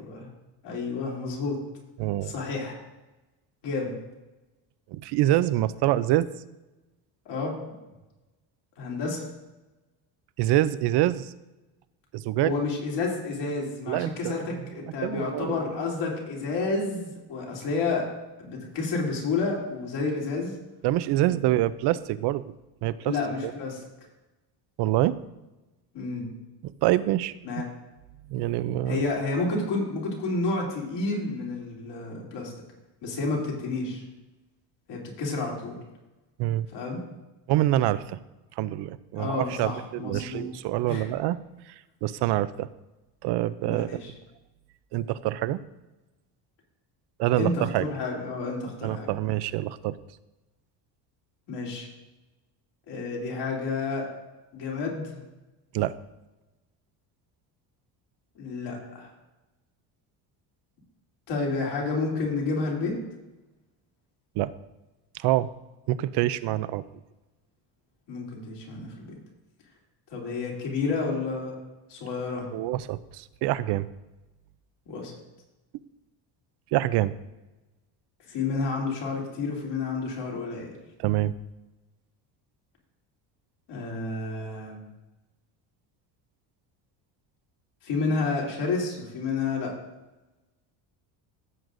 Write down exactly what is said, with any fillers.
ايوه مظبوط. مم. صحيح. جامد. في ازاز، مسطره ازاز. اه. هندسه. ازاز ازاز. زجاج. هو مش ازاز ازاز، ما لا عشان انت كده سألتك انت كده بيعتبر خلاص. قصدك ازاز، واصل هي بتتكسر بسهولة وزي الازاز. ده مش ازاز، ده بيبقى بلاستيك برضه. ما هي لا بلاستيك مش برضه. بلاستيك. والله. امم. طيب ماشي. ما يعني ما... هي هي ممكن تكون ممكن تكون نوع تقيل من البلاستيك، بس هي ما بتتنيش، هي بتتكسر على طول. مم. فاهم. المهم ان انا عرفتها الحمد لله. انا ما اه اعرفش عديت صح ال عشرين مظبوط. سؤال ولا لا، بس انا عرفتها. طيب آه، ماشي. انت اختار حاجه. انا اللي انت اختار اختار حاجه. حاجة، اه انت اختار انا اختار، حاجة. ماشي يلا اخترت. ماشي. آه دي حاجة جماد. لا. لا. طيب هي حاجة ممكن نجيبها البيت. لا. اه ممكن تعيش معنا اه. ممكن تعيش معانا في البيت. طب هي كبيرة ولا صغيرة؟ وسط في احجام. وسط. في احجام. في منها عنده شعر كتير وفي منها عنده شعر قليل. تمام. آه. في منها شرس وفي منها لا.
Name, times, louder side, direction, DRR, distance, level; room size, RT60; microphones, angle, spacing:
voice 1, 0.6-1.6 2.2-2.8 3.6-4.0 7.2-7.5 8.8-9.2 12.4-18.0 18.4-20.5 21.2-21.3 23.0-23.8 25.9-26.3 27.4-27.6 28.9-32.5 33.0-34.0 34.9-35.8 36.7-37.0 39.1-40.5 40.9-41.1 43.7-44.1 47.3-49.1 51.5-51.9 52.9-54.1 54.5-55.2 58.3-59.1 61.3-62.9 68.1-69.1 70.1-71.6 71.9-72.5 74.9-75.1 78.3-80.8 83.7-84.8 87.8-89.7, left 3 dB, 60° left, -2 dB, 3.0 m, -30 dB
voice 2, 2.0-2.3 4.9-6.3 10.4-11.3 12.1-12.6 13.9-14.5 14.8-15.6 20.8-22.4 22.8-23.2 23.4-23.5 24.8-25.2 26.6-27.7 28.3-29.0 36.4-36.7 37.5-38.2 38.6-41.4 41.7-41.8 42.0-42.7 43.2-44.0 44.9-45.6 47.2-47.9 48.8-50.0 55.7-55.9 64.4-64.5 65.1-65.5 65.9-66.8 72.5-73.9 76.7-77.1 81.0-81.3, right 14 dB, 60° right, 16 dB, 0.5 m, -26 dB
15.5 x 7.9 x 2.6 m, 1.1 s
cardioid pair, 150°, 46 cm